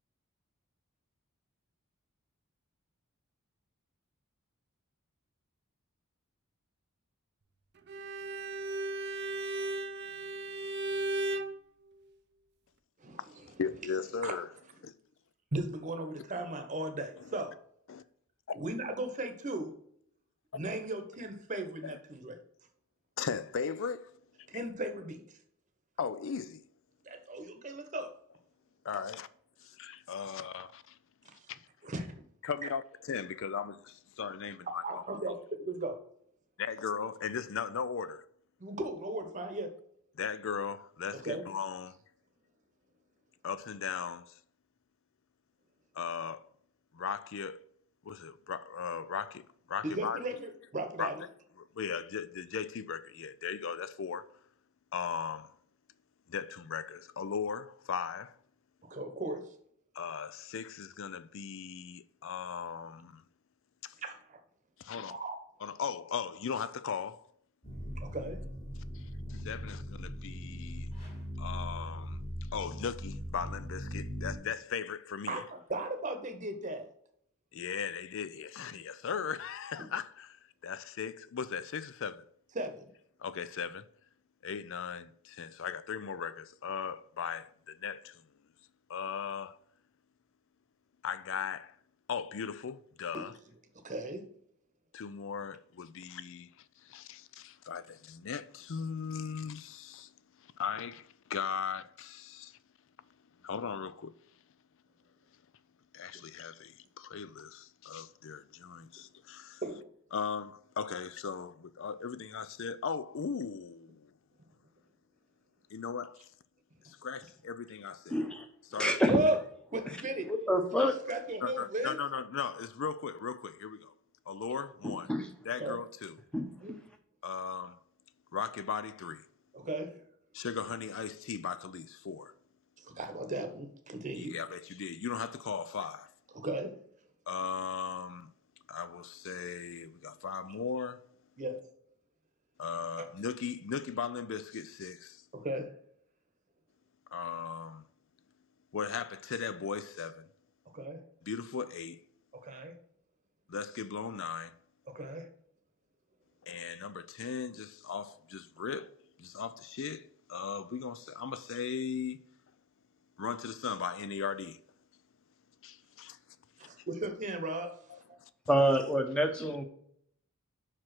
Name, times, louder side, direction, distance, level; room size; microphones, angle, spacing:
Bowed string instrument, 7.9-11.6, right 2 dB, 50° right, 0.6 m, -35 dB
voice 1, 13.6-14.5 14.8-14.9 17.2-17.3 17.9-18.0 21.8-22.0 23.2-24.1 24.5-24.6 26.0-26.6 28.8-29.3 29.6-31.0 31.5-31.6 32.4-35.0 36.6-38.2 40.2-42.0 43.4-44.3 45.9-46.5 46.9-47.6 48.0-49.4 49.7-50.2 51.0-51.2 51.6-54.3 54.9-55.5 56.3-58.3 59.9-63.2 63.8-63.9 64.8-65.2 65.6-67.2 68.9-69.0 69.3-70.9 71.4-72.2 72.5-75.4 77.5-80.4 80.6-82.3 83.2-83.9 84.4-88.2 88.9-89.6 91.0-91.8 92.1-93.3 94.9-100.1 100.4-102.6 103.4-104.1 105.9-109.6 110.1-114.1 115.7-116.3 116.8-118.2 118.7-119.0 120.8-120.9 121.4-123.9 124.3-125.1 125.4-126.2 127.2-127.8 128.3-129.3 130.3-132.3 134.1-136.1 137.3-138.3 138.7-141.0 142.6-145.2 147.1-147.8 148.7-150.3 151.2-152.0 153.5-154.5 156.4-158.9 159.2-162.2 163.2-164.6 165.6-166.2 167.9-168.0 169.4-169.5, left 6 dB, 60° left, 0.4 m, -38 dB
voice 2, 15.5-17.5 18.5-19.7 20.5-22.3 24.5-25.2 27.0-28.1 31.3-31.4 31.8-32.2 32.6-32.7 34.8-35.3 35.6-35.9 38.6-39.7 41.1-41.4 49.8-51.1 58.8-59.4 64.0-64.4 65.1-65.4 68.0-68.4 75.3-76.9 79.8-79.9 82.5-82.9 93.1-93.3 93.8-94.2 109.6-109.9 119.1-119.4 119.7-120.3 120.8-121.9 125.6-125.8 126.6-126.7 129.5-129.9 132.8-134.3 136.3-136.7 141.4-141.6 143.0-143.1 145.3-145.7 150.7-151.0 152.4-152.7 154.9-155.3 166.6-167.7, right 1 dB, 35° right, 1.0 m, -36 dB
Enas (An aural character sketch), 67.6-74.4, equal, 25° left, 1.7 m, -40 dB
voice 3, 118.1-118.5 118.8-119.2 120.3-120.9 124.8-125.3 126.3-126.5 168.5-169.6, equal, 5° left, 0.9 m, -27 dB
5.8 x 4.9 x 5.9 m
head